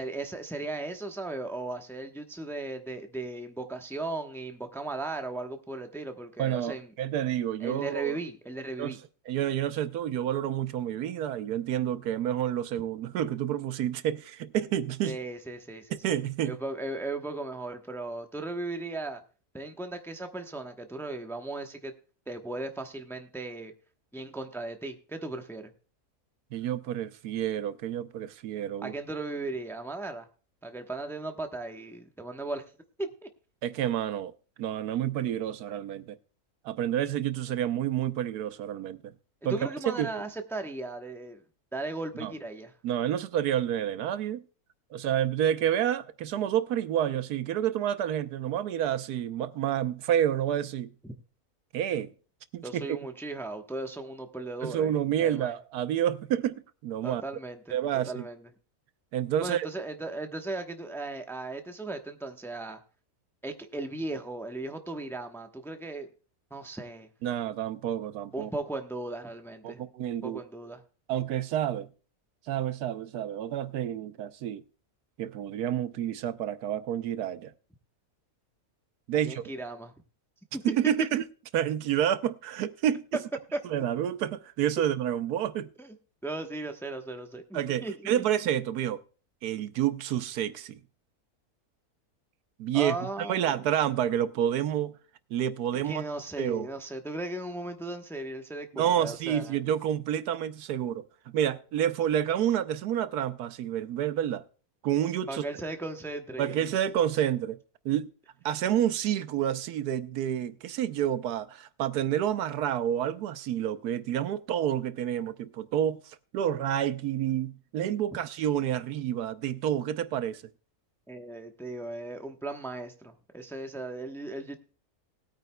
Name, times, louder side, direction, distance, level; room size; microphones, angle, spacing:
voice 1, 0.0-6.9 7.6-9.0 15.0-15.9 16.4-19.2 19.5-21.9 22.3-23.7 24.1-25.7 28.8-30.3 30.6-32.6 33.0-33.3 39.5-41.4 41.7-42.7 51.0-51.1 52.6-55.5 57.0-57.7 58.1-58.5 59.4-62.8 63.4-66.1 66.5-67.1 68.3-69.8 70.2-70.8 79.1-79.9 80.5-80.6 83.5-83.6 85.8-85.9 86.2-88.2 92.7-93.6 95.7-99.6 105.3-106.7 121.1-124.6, right 2 dB, ahead, 0.7 m, -37 dB
voice 2, 6.4-8.1 8.8-8.9 9.3-15.2 16.0-16.6 26.5-28.9 33.6-34.3 34.6-36.1 36.6-39.1 39.4-40.1 42.2-42.3 42.8-44.4 44.9-50.9 51.7-52.1 52.5-53.0 54.6-57.2 57.7-58.3 59.1-59.7 67.2-68.5 69.6-70.4 71.1-71.9 72.5-74.6 75.2-77.5 79.1-79.4 80.6-81.2 81.5-83.0 83.7-85.7 87.5-89.0 89.4-90.8 92.6-94.9 95.3-96.0 96.4-96.7 98.7-104.4 104.8-105.4 106.4-107.6 107.8-108.1 108.4-120.4, right 10 dB, 85° right, 1.3 m, -29 dB
20.0 x 9.1 x 2.2 m
omnidirectional pair, 1.6 m